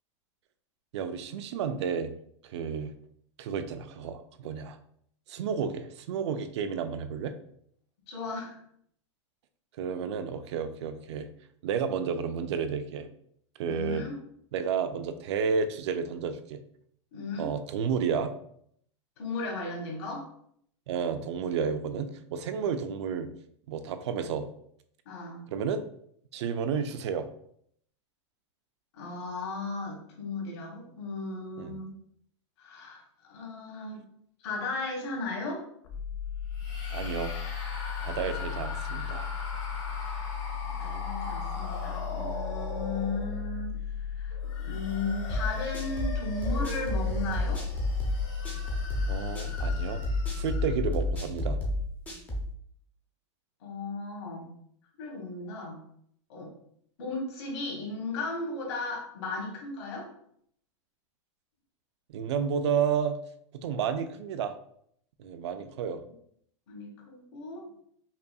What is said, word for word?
야, 우리 심심한데 그 그거 있잖아. 그거 그 뭐냐? 스무고개 스무고개 게임이나 한번 해볼래? 좋아. 그러면은 오케이 오케이 오케이. 내가 먼저 그럼 문제를 낼게. 그 음, 내가 먼저 대주제를 던져줄게. 음. 어 동물이야. 동물에 관련된 거? 어 동물이야. 이거는 뭐 생물 동물 뭐 다 포함해서. 아, 그러면은 질문을 주세요. 아, 동물이라고? 음, 음, 어, 바다에 사나요? 아니요. 바다에 살지 않습니다. 바다에 살지 않습니다. 음, 음, 다른 동물을 먹나요? 어 아니요. 풀떼기를 먹고 삽니다. 어, 풀을 먹는다. 어, 몸집이 인간보다 많이 큰가요? 인간보다 보통 많이 큽니다. 네, 많이 커요. 많이 크고,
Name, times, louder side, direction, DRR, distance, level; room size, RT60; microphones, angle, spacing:
voice 1, 0.9-2.1 2.4-2.9 3.4-4.8 5.3-7.4 9.8-11.3 11.6-13.1 13.6-14.1 14.5-16.6 17.4-18.3 20.9-23.3 23.7-24.5 25.5-25.8 26.3-27.3 31.6-31.8 36.9-37.3 38.0-39.3 49.1-50.0 50.4-51.6 62.1-63.2 63.6-64.5 65.2-66.0, right 6 dB, 60° right, 9 dB, 0.4 m, -31 dB
voice 2, 8.1-8.6 13.6-14.2 17.1-17.5 19.2-20.2 25.0-25.4 28.9-31.9 32.6-33.0 33.3-34.0 34.4-35.6 40.8-47.6 53.6-54.5 55.0-55.8 56.3-56.5 57.0-60.1 66.7-67.6, left 3 dB, 60° left, -1 dB, 1.5 m, -36 dB
sound 1, 35.8-51.6, left 8 dB, 75° left, 0.9 m, -36 dB
sound 2, 36.5-43.6 44.3-50.8, left 3 dB, 40° left, 1.5 m, -41 dB
sound 3, 45.3-52.5, left 1 dB, 10° left, 0.6 m, -31 dB
5.4 x 2.4 x 2.3 m, 0.68 s
supercardioid pair, 165°, 16 cm